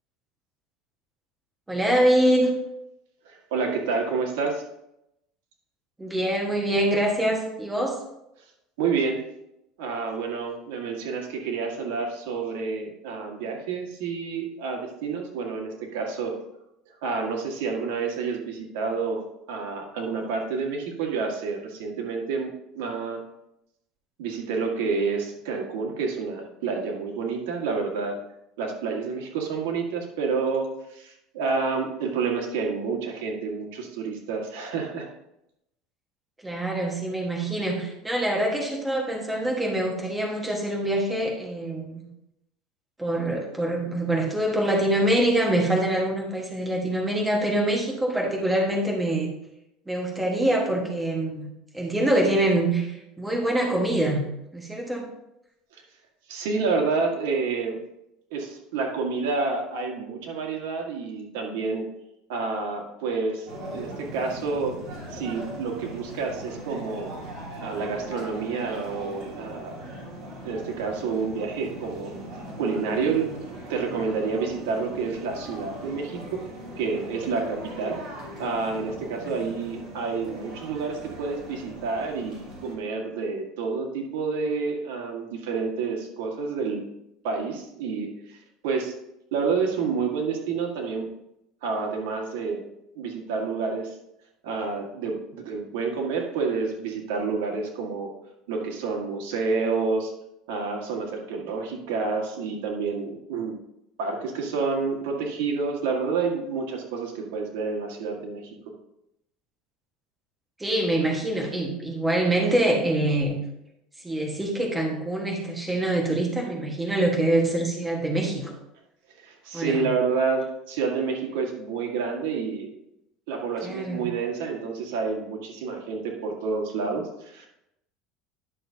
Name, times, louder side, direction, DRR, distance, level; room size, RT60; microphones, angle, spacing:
voice 1, 1.7-2.6 6.0-8.0 36.4-42.1 43.0-49.3 49.9-51.5 51.7-52.9 53.2-54.2 54.5-55.1 110.6-113.4 114.0-118.5 119.5-119.9 123.6-124.1, right 1 dB, 10° right, -1 dB, 1.4 m, -25 dB
voice 2, 3.3-4.6 8.8-9.2 9.8-16.3 17.0-23.2 24.2-28.2 28.6-35.1 55.7-55.8 56.3-57.8 58.3-61.9 62.3-63.5 63.7-64.8 65.1-67.1 67.6-69.7 70.4-72.1 72.6-73.3 73.7-76.4 76.8-78.0 78.4-86.8 87.2-88.4 88.6-88.9 89.3-91.1 91.6-92.6 93.0-94.0 94.4-98.1 98.5-100.1 100.5-103.6 104.0-108.5 119.2-122.7 123.3-127.5, right 4 dB, 85° right, 1 dB, 1.7 m, -29 dB
sound 1, 63.5-82.7, right 1 dB, 45° right, 2.7 m, -40 dB
11.0 x 6.4 x 2.8 m, 0.85 s
cardioid pair, 150°, 0 cm